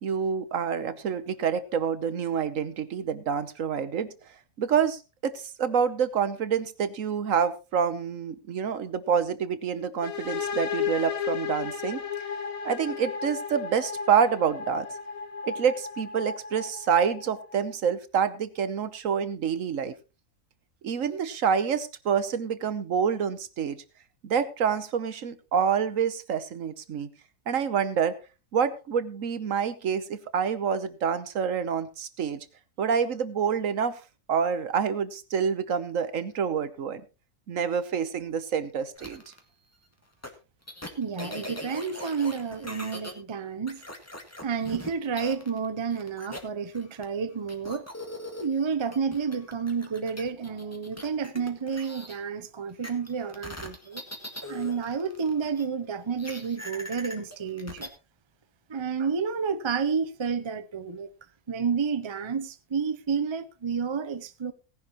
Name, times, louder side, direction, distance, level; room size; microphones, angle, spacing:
voice 1, 0.0-4.1 4.6-12.0 12.6-14.9 15.4-19.9 20.8-23.8 24.2-27.1 27.5-28.2 28.5-32.4 32.8-34.0 34.3-37.0 37.5-39.2, right 7 dB, 60° right, 1.3 m, -27 dB
sound 1, 10.0-17.7, left 7 dB, 65° left, 1.6 m, -34 dB
sound 2, 39.0-39.4 40.2-40.3 40.7-43.1 43.7-45.7 45.9-47.0 47.5-52.2 52.8-55.7 56.2-57.9, left 1 dB, 10° left, 1.7 m, -41 dB
voice 2, 41.0-43.8 44.4-47.8 48.4-54.0 54.5-57.9 58.7-61.1 61.5-64.5, right 6 dB, 45° right, 0.3 m, -30 dB
17.5 x 10.5 x 3.1 m
omnidirectional pair, 1.7 m